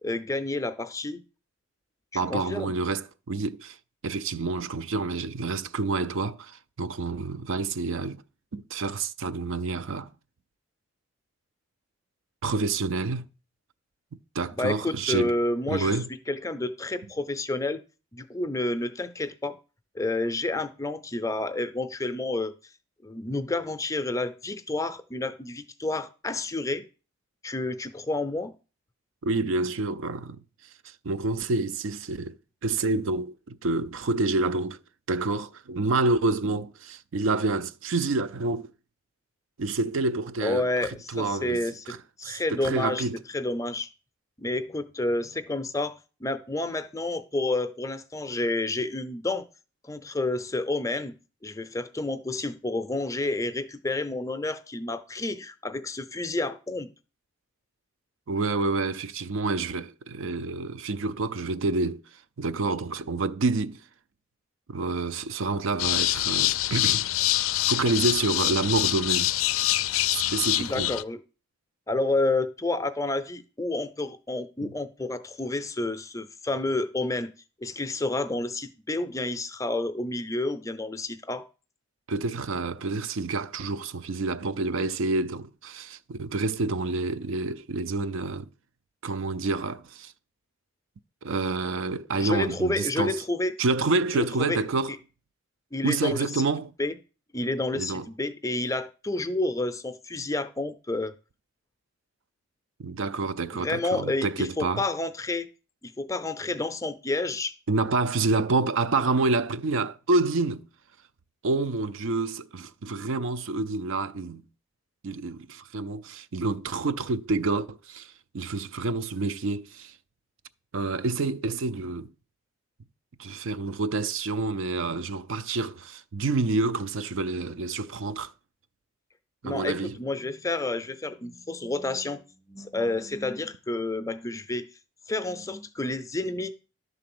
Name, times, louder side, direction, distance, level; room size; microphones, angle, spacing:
voice 1, 0.0-1.2 2.1-2.7 14.6-15.9 16.3-17.8 18.1-19.6 19.9-22.5 23.0-26.8 27.4-28.5 40.4-41.8 42.2-43.9 44.4-45.9 46.2-49.5 49.8-51.1 51.4-56.9 70.6-71.2 71.9-77.3 77.6-81.4 92.1-93.5 94.1-94.6 94.9-95.0 95.7-96.4 96.8-96.9 97.3-101.1 103.5-105.5 105.8-107.5 129.4-132.2 132.5-134.7 135.1-136.5, left 2 dB, 15° left, 0.5 m, -30 dB
voice 2, 2.1-3.8 4.0-8.2 8.5-10.1 12.4-13.2 14.3-15.3 15.7-16.1 29.2-30.4 30.8-32.4 32.6-34.8 35.1-38.7 39.6-40.6 41.1-41.6 42.2-43.2 58.3-62.0 62.4-63.8 64.7-67.1 67.7-69.3 70.1-70.9 74.6-74.7 82.1-88.5 89.0-90.1 91.2-93.1 93.6-94.9 95.8-96.7 97.7-98.1 102.8-104.8 107.7-110.7 111.4-114.4 115.0-119.9 120.7-122.1 123.2-128.3 129.4-130.0, right 3 dB, 65° right, 0.5 m, -28 dB
sound 1, 65.8-71.0, left 15 dB, 70° left, 0.4 m, -25 dB
11.5 x 3.9 x 7.7 m
head